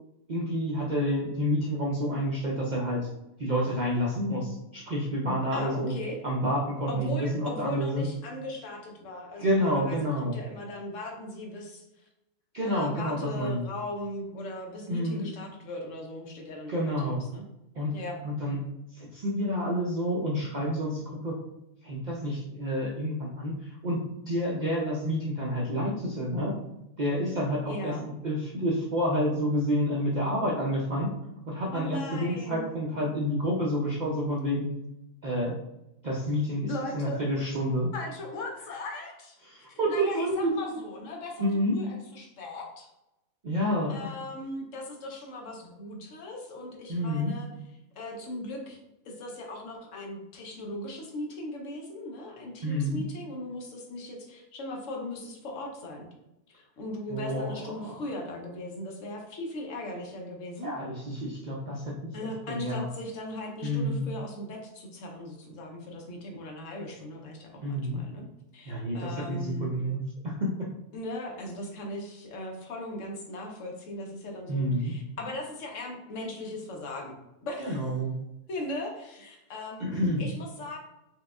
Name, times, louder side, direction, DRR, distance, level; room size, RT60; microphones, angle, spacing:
voice 1, 0.3-3.1 3.4-5.9 6.2-8.1 9.4-10.4 12.5-13.7 14.9-15.2 16.7-17.2 17.7-17.9 18.2-18.6 18.9-21.3 21.8-24.0 24.3-26.5 27.0-31.1 31.5-34.7 35.2-35.5 36.0-37.9 39.4-40.7 41.4-41.8 43.4-44.1 46.9-47.3 52.6-53.0 57.1-58.1 60.6-62.2 62.5-62.9 63.6-64.0 67.6-68.0 68.6-70.5 74.5-74.9 77.6-78.2 79.8-80.2, equal, 65° right, -3 dB, 0.4 m, -29 dB
voice 2, 5.5-6.2 6.9-12.1 12.6-17.4 17.9-18.2 27.7-28.0 31.7-32.7 36.7-37.2 37.9-41.4 41.7-42.9 43.9-47.5 48.0-48.8 49.0-56.1 56.5-60.7 62.1-68.2 68.5-69.7 70.9-77.8 78.5-79.9 80.2-80.8, left 1 dB, 70° left, 0 dB, 1.0 m, -38 dB
4.5 x 2.2 x 2.3 m, 0.88 s
omnidirectional pair, 1.4 m